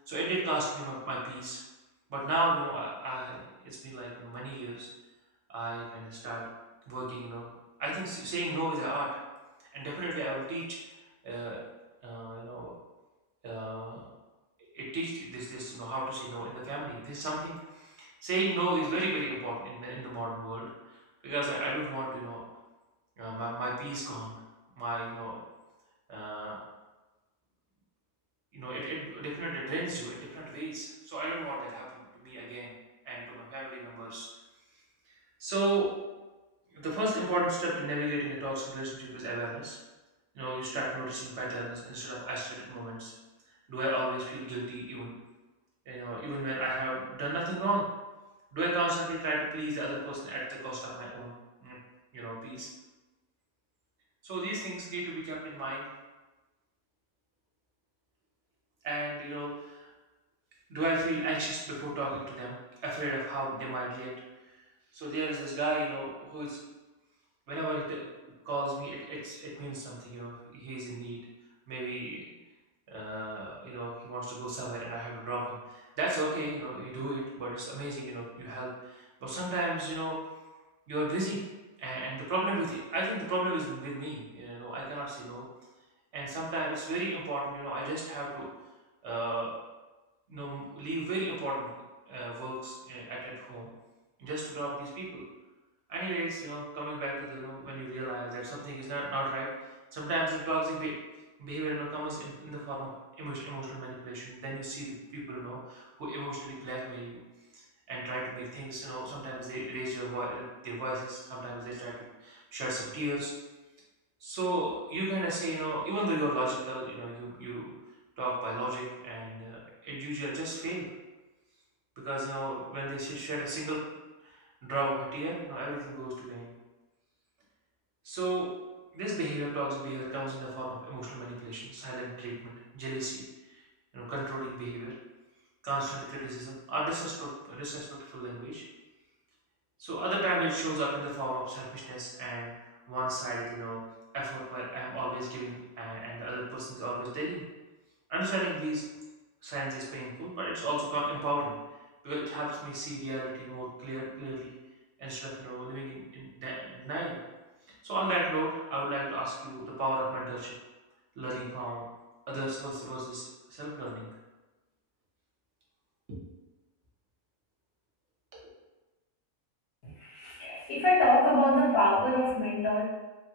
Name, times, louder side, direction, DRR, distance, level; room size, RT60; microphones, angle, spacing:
voice 1, 0.1-1.6 2.1-4.9 5.5-6.4 6.9-7.5 7.8-9.1 9.7-10.8 11.2-11.6 12.0-12.7 13.4-14.0 14.6-22.4 23.2-24.3 24.8-25.4 26.1-26.6 28.5-32.7 33.0-34.3 35.4-35.9 36.7-39.8 40.3-43.1 43.7-45.1 45.9-47.9 48.5-51.3 51.6-51.8 52.1-52.7 54.2-55.9 58.8-59.9 60.7-62.6 62.8-64.1 64.9-66.6 67.5-68.1 68.4-71.2 71.7-72.2 72.9-80.2 80.9-81.4 81.8-85.4 86.1-88.5 89.0-89.5 90.3-91.7 92.1-93.7 94.2-95.2 95.9-99.5 99.9-100.9 101.4-102.9 103.2-107.2 107.9-111.9 112.2-113.3 114.2-117.7 118.2-120.9 122.0-123.8 124.2-126.5 128.0-128.5 128.9-133.2 133.5-133.6 133.9-134.9 135.6-138.6 139.8-143.8 144.1-147.4 148.1-148.8 149.4-151.5 152.0-154.5 155.0-157.2 157.8-160.5 161.2-161.8 162.3-164.1 166.1-166.2 168.3-168.4, right 1 dB, 60° right, -4 dB, 1.1 m, -35 dB
voice 2, 169.8-172.8, left 1 dB, 80° left, -6 dB, 1.5 m, -25 dB
3.6 x 2.0 x 2.7 m, 1.1 s
omnidirectional pair, 1.4 m